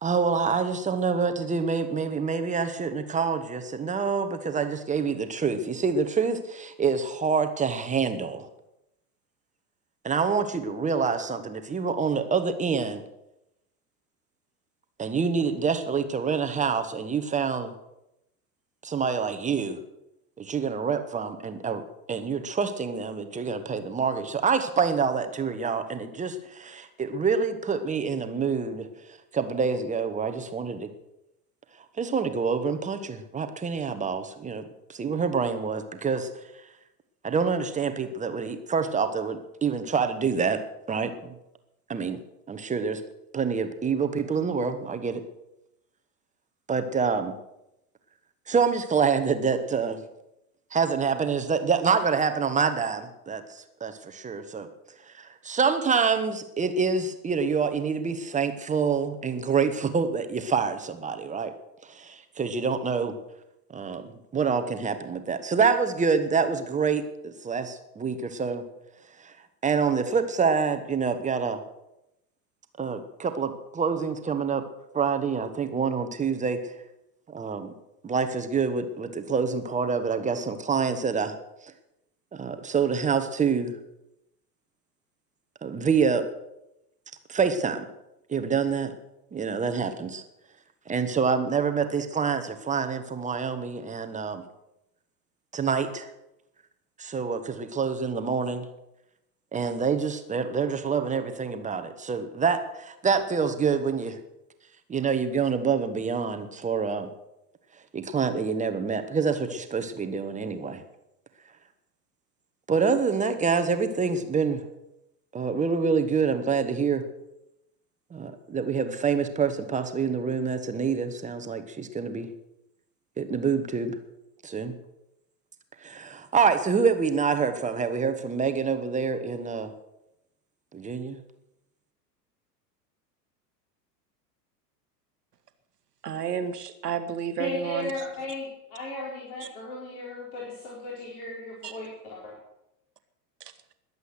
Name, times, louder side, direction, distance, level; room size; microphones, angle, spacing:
voice 1, 0.0-8.5 10.0-13.0 15.0-17.7 18.8-19.8 20.4-21.8 22.1-28.9 29.3-30.9 32.0-34.6 34.9-36.3 37.2-40.6 40.9-41.4 41.9-42.2 42.5-43.0 43.3-45.2 46.7-47.3 48.5-50.0 50.7-54.7 55.2-61.5 61.8-63.1 63.7-68.6 69.2-69.3 69.6-71.6 72.8-74.6 74.9-76.7 77.3-77.7 78.0-81.4 82.3-83.7 85.6-86.3 87.3-87.9 88.3-88.9 89.3-90.2 90.9-94.4 95.5-96.1 97.0-98.6 99.5-104.2 104.9-107.1 107.9-110.8 112.7-114.6 115.3-117.0 118.1-122.3 123.2-124.0 124.4-124.7 125.8-129.7 130.7-131.2, right 5 dB, 15° right, 1.3 m, -26 dB
voice 2, 136.0-137.9 141.6-141.7 143.4-143.5, right 8 dB, 70° right, 1.6 m, -31 dB
voice 3, 137.4-142.3, left 1 dB, 45° left, 4.6 m, -36 dB
21.0 x 8.3 x 6.5 m
figure-of-eight pair, 85°, 50 cm